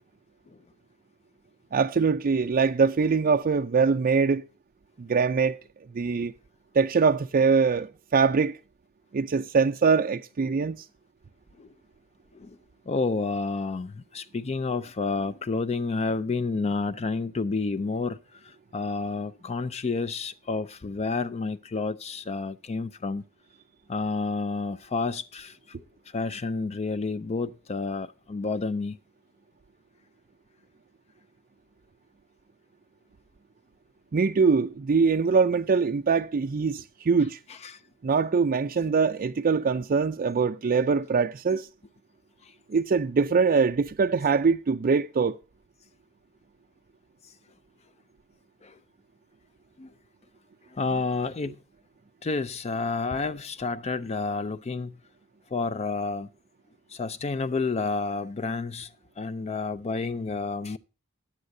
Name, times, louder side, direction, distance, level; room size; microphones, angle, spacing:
voice 1, 1.7-4.4 5.0-5.6 5.9-6.3 6.7-8.6 9.1-10.9 34.1-37.4 38.0-41.7 42.7-45.4, right 5 dB, 40° right, 0.4 m, -23 dB
voice 2, 12.9-23.2 23.9-29.0 37.5-37.8 41.5-41.6 42.4-42.5 48.6-48.8 49.8-49.9 50.7-51.6 52.2-55.0 55.5-56.3 56.9-60.8, left 3 dB, 30° left, 0.4 m, -30 dB
14.5 x 9.5 x 2.7 m
head